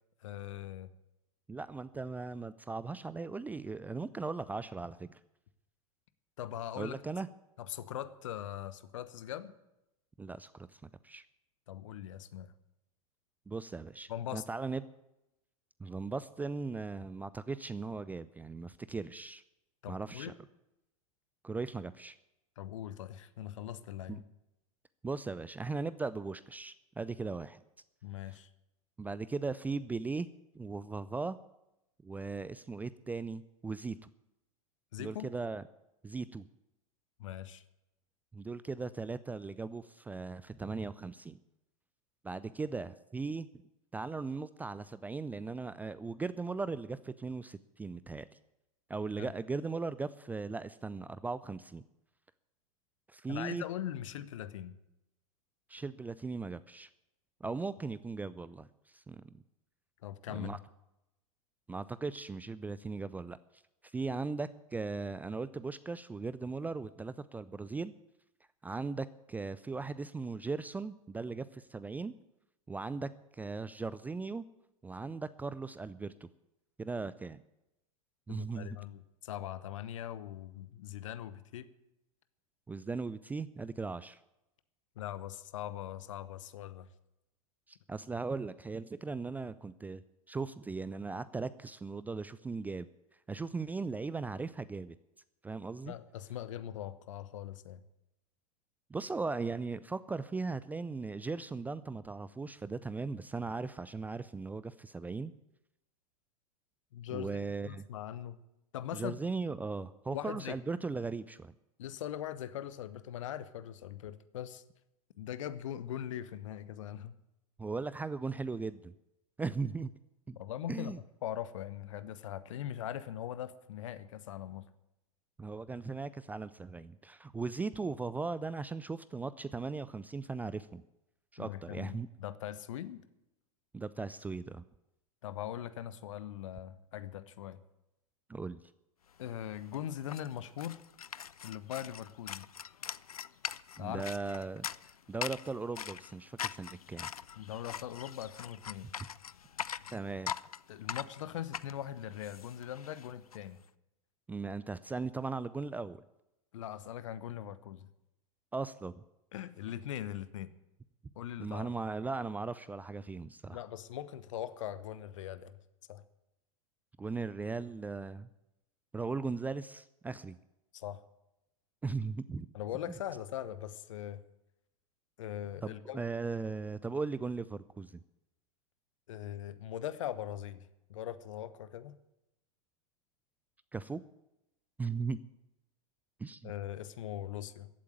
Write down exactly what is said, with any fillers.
آه لا، ما انت ما, ما تصعبهاش عليا، قول لي، انا ممكن اقول لك عشرة على فكرة. طب هقول اقول لك لك مثلا. انا. طب سقراط آه سقراطس جاب. لا، سقراطس ما جابش. طب قول لي اسماء. بص يا باشا، فان باستن. تعالى نب. فان باستن آه، ما اعتقدش ان هو جاب، يعني ما افتكرش. ما طب اعرفش. كرويف. كرويف ما جابش. طب قول طيب انا خلصت اللعيب. بص يا باشا، احنا هنبدأ ببوشكاش، ادي كده واحد. ماشي. بعد كده في بيليه وفافا، واسمه ايه التاني، وزيتو. دول زيكو. كده. زيتو. ماشي. دول كده ثلاثة اللي جابوا في في تمانية وخمسين. بعد كده في، تعالوا ننط على سبعين، لان انا آه، وجيرد مولر اللي جاب في اتنين وستين متهيألي. او اللي جا... حلو. جيرد مولر جاب في، لا استنى، اربعة وخمسين. انا عايز في اقول ميشيل بلاتيني. شيل بلاتيني ما جابش. او ممكن يكون جاب والله، بس طب كمل انت. ما ما اعتقدش ميشيل بلاتيني جاب ولا لا. في عندك آه، انا قلت بوشكاش وجيرد مولر والثلاثه بتوع البرازيل. عندك آه، في واحد اسمه جيرسون، ده اللي جاب في السبعين. وعندك آه، جارزينيو. وعندك كارلوس البرتو. كده كام؟ كده تقريبا سبعة تمانية وزيدان وبيتيه. وزدان وبيتي، ادي كده عشرة. لا بس صعبة صعبة السؤال ده. اصل هقول لك، هي الفكره ان انا كنت شفت، يعني انا قعدت اركز في الموضوع ده، اشوف مين جاب. اشوف مين لعيبه انا عارفها جابت، فاهم قصدي. لا أسماء غير متوقعة خالص يعني. بص، هو يعني فكر فيها هتلاقي ان جيرسون ده انت ما تعرفوش، فده تمام، بس انا عارف عشان عارف ان هو جاب في سبعين. جورجينيو اسمع عنه. طب مثلا وجارزينيو، اه هو واحد كارلوس زي، البرتو اللي غريب شويه. لسه اقول لك واحد زي كارلوس البرتو، ما انا عارف كارلوس البرتو بس ده جاب جو- جون ليه في النهائي كاس العالم. هو اقول لك حاجه، جون حلو جدا. والله ممكن لما اشوفه اعرفه يعني، الحاجات دي بس هتلاقيني مش عارف ان هو ده في نهائي كاس عالم مصر. هو كان في نهائي كاس عالم سبعين. وزيتو وفافا ده انا عشان شفت ماتش تمانية وخمسين فانا عارفهم. مش ده اكتر كان يعني. ده بتاع السويد. ده بتاع السويد، اه. طب هقول لك انا سؤال آه، اجدد شويه. قول لي. آه، جون زيدان المشهور اللي في باير ليفركوزن، ده عارف؟ دوري ابطال اوروبا، بس مش فاكر سنه كام. دوري ابطال اوروبا ألفين واثنين. تمام. الماتش ده خلص اتنين واحد للريال، جون زيدان ده الجون التاني. ما انت هتسالني طبعا على الجون الاول. لا اسالك عن جون ليفركوزن. اصلا. الاثنين الاثنين. قول لي اللي ما انا تعرفه. مع... لا، انا ما اعرفش ولا حاجه فيهم لا الصراحه. بس ممكن تتوقع جون الريال يعني سهل. جون الريال آه، راؤول جونزاليس اخري. صح. انا بقول لك سهله سهله بس آه، آه، طب الجون. آه... طب قول لي جون ليفركوزن. آه، مدافع برازيلي، جرب تتوقع كده. كافو. آه، اسمه لوسيو.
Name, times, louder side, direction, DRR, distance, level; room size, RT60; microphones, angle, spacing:
voice 1, 0.2-0.9 6.4-7.0 7.6-9.5 11.7-12.5 14.1-14.4 19.8-20.3 22.6-24.2 28.0-28.5 34.9-35.3 37.2-37.6 49.2-49.3 53.3-54.8 60.0-60.6 78.3-81.7 85.0-86.9 95.8-97.8 106.9-108.4 108.7-109.1 110.1-110.6 111.8-114.6 115.2-117.1 120.4-124.7 131.4-133.0 135.2-137.6 139.2-140.8 141.4-142.5 143.8-144.0 147.4-148.9 150.7-153.6 156.5-157.9 159.3-160.5 161.1-161.7 163.5-165.6 165.9-166.0 170.7-171.0 172.5-174.2 175.2-176.0 179.1-181.9 186.4-187.7, left 11 dB, 60° left, 15 dB, 1.0 m, -41 dB
voice 2, 1.5-5.2 6.8-7.3 10.2-11.2 13.5-14.8 15.8-19.4 19.9-20.3 21.4-22.2 24.1-24.2 25.0-27.6 28.3-28.4 29.0-30.3 30.5-31.4 32.0-34.0 35.0-35.6 36.0-36.4 38.3-41.4 42.2-43.5 43.9-48.3 48.9-51.8 53.1-53.6 55.7-56.9 57.4-58.7 58.9-59.3 60.3-60.6 61.7-63.4 63.9-67.9 68.6-72.1 72.7-74.4 74.8-76.3 76.8-77.4 78.3-78.8 82.7-84.2 87.7-90.0 90.3-92.9 93.3-95.0 95.4-95.9 98.9-105.3 107.1-107.9 108.9-111.5 117.6-118.9 119.4-119.9 120.3-120.4 120.7-121.0 125.4-130.8 131.3-132.1 133.7-134.6 138.3-138.6 143.8-144.7 145.1-147.1 149.9-150.3 154.3-156.0 158.5-158.9 161.4-163.6 167.0-168.3 168.9-170.4 171.8-172.5 172.9-173.0 175.6-177.9 183.7-184.0 184.8-185.2 186.2-186.5, right 4 dB, 10° right, 16 dB, 0.4 m, -38 dB
sound 1, 139.2-139.3 139.5-153.4, left 8 dB, 75° left, 0.4 m, -42 dB
15.0 x 8.4 x 9.3 m, 0.90 s
figure-of-eight pair, 90°, 19 cm